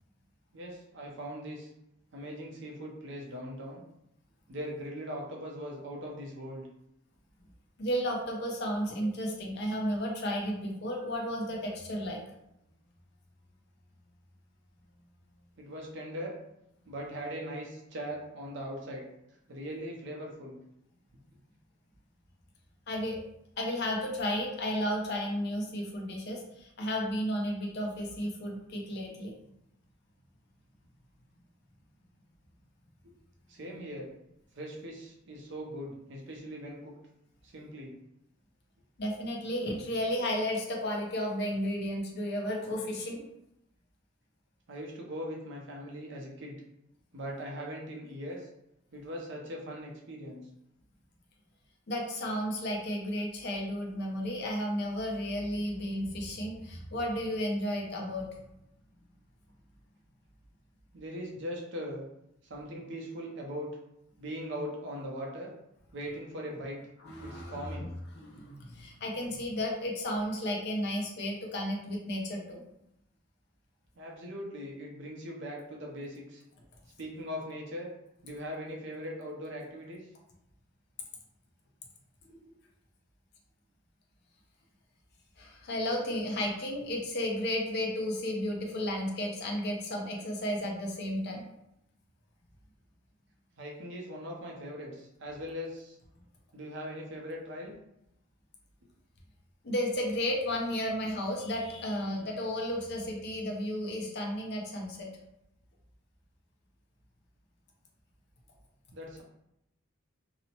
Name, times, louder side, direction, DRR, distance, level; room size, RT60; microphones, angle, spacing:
voice 1, 0.5-1.7 2.1-3.8 4.5-6.7 15.6-16.3 16.9-19.0 19.5-20.6 33.5-34.1 34.5-36.9 37.4-37.9 44.7-46.6 47.1-48.5 48.9-50.4 60.9-62.1 62.4-63.7 64.2-65.5 65.9-66.8 67.2-67.9 74.0-76.4 77.0-77.9 78.2-80.1 93.6-96.0 96.5-97.7 108.9-109.2, equal, 55° right, -1 dB, 0.6 m, -40 dB
voice 2, 7.8-12.2 22.9-23.2 23.6-29.3 39.0-43.2 51.9-58.3 67.0-67.9 68.1-72.6 82.2-82.4 85.4-91.4 99.6-105.1, equal, 50° left, 0 dB, 0.5 m, -33 dB
2.7 x 2.0 x 2.9 m, 0.83 s
head